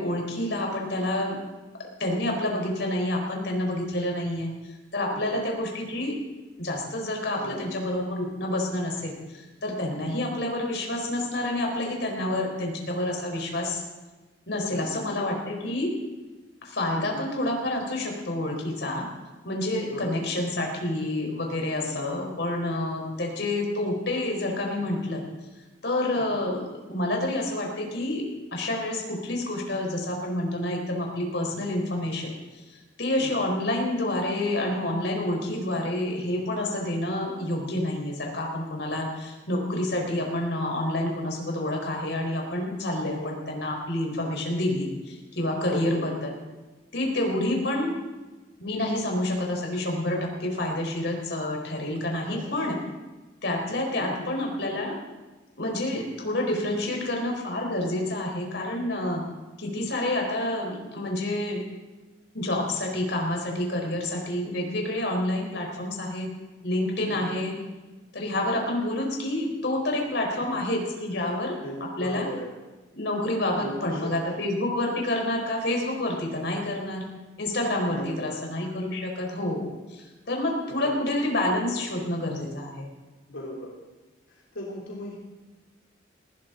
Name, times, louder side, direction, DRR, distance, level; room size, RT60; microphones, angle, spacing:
voice 1, 0.0-1.4 2.0-6.1 6.6-13.8 14.5-15.9 16.6-19.0 19.4-25.2 25.8-28.2 28.5-32.3 33.0-46.3 46.9-47.9 48.6-52.8 53.4-54.9 55.6-59.2 59.6-61.6 62.3-66.3 66.6-67.5 68.1-71.6 72.0-72.3 72.9-77.0 77.4-82.9, left 1 dB, 65° left, 0 dB, 4.5 m, -28 dB
voice 2, 5.1-5.4 7.3-7.7 9.8-10.1 14.7-15.1 16.9-17.3 19.9-20.3 21.8-22.1 26.1-26.4 33.2-33.5 38.9-39.0 43.0-43.4 45.7-46.0 52.2-52.6 54.0-54.4 67.1-67.4 70.3-70.6 71.6-72.5 73.5-74.4 77.9-78.4 80.7-80.9 83.3-83.7 84.3-85.2, equal, 85° left, -4 dB, 3.5 m, -38 dB
20.0 x 16.0 x 3.9 m, 1.2 s
head